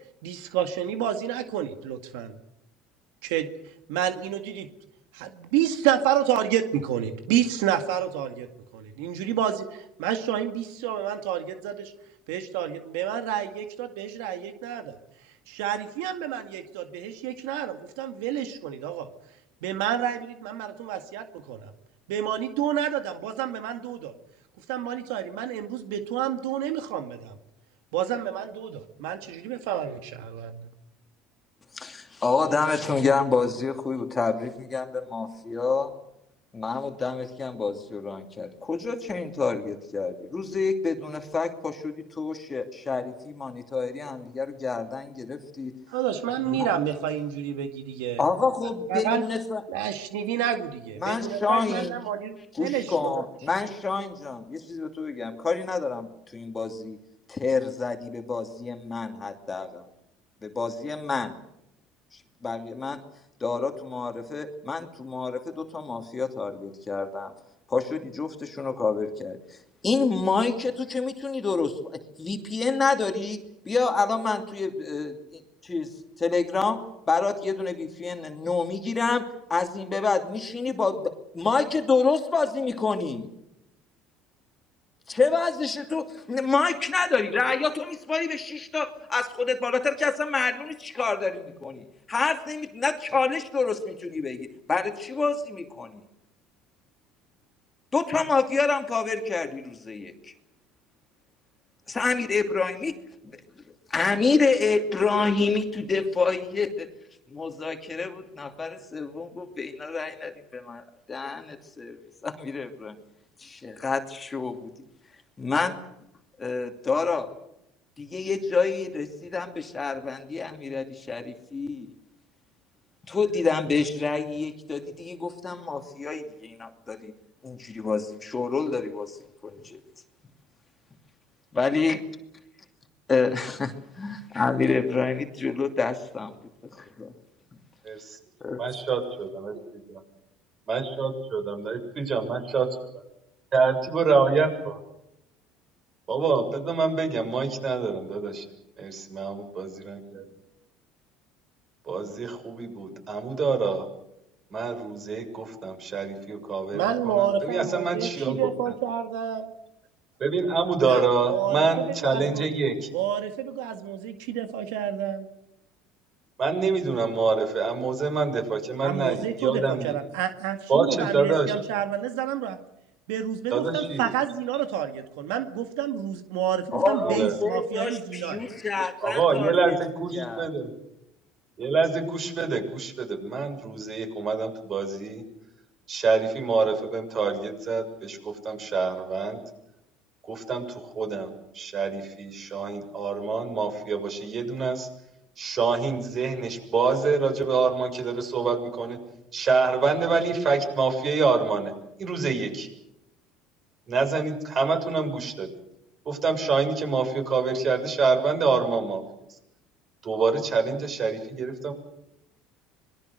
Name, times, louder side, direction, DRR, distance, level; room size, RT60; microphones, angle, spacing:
voice 1, 0.2-2.4 3.2-3.5 3.9-4.7 5.1-8.5 8.7-11.9 12.3-14.9 15.5-19.1 19.6-21.7 22.1-24.1 24.7-27.4 27.9-30.7 45.9-48.2 48.9-49.2 49.7-53.2 156.7-159.5 160.9-162.5 162.9-165.3 168.8-172.6 173.1-178.4, right 10 dB, 85° right, 7 dB, 2.0 m, -29 dB
voice 2, 31.7-35.9 36.5-45.7 46.5-46.7 48.2-49.6 51.0-51.9 52.6-57.0 57.3-59.9 60.4-61.3 62.4-63.0 63.4-67.3 67.7-69.4 69.8-75.9 76.2-83.3 85.1-96.0 97.9-100.1 101.9-103.0 103.2-103.4 103.9-106.9 107.3-112.0 112.2-113.0 113.4-114.7 115.4-115.8 116.4-117.3 118.0-121.9 123.0-127.1 127.4-129.8 131.5-132.0 133.1-136.3 136.7-137.1 138.4-138.6 176.7-179.8 180.1-180.5, left 4 dB, 20° left, 5 dB, 2.7 m, -28 dB
voice 3, 137.8-138.2 138.6-139.6 139.9-140.0 140.7-142.7 143.5-144.8 146.1-148.4 148.8-150.2 151.9-153.9 154.5-158.3 160.2-162.7 166.4-169.9 170.7-171.5 173.5-174.1 177.0-177.3 179.0-180.7 181.6-185.2 185.9-189.4 190.3-190.6 190.9-191.3 191.5-194.9 195.4-199.0 199.3-201.7 202.0-202.7 203.9-205.5 206.0-209.0 210.0-211.7, right 4 dB, 40° right, 6 dB, 6.9 m, -26 dB
26.0 x 21.5 x 6.7 m, 0.83 s
supercardioid pair, 110°, 0 cm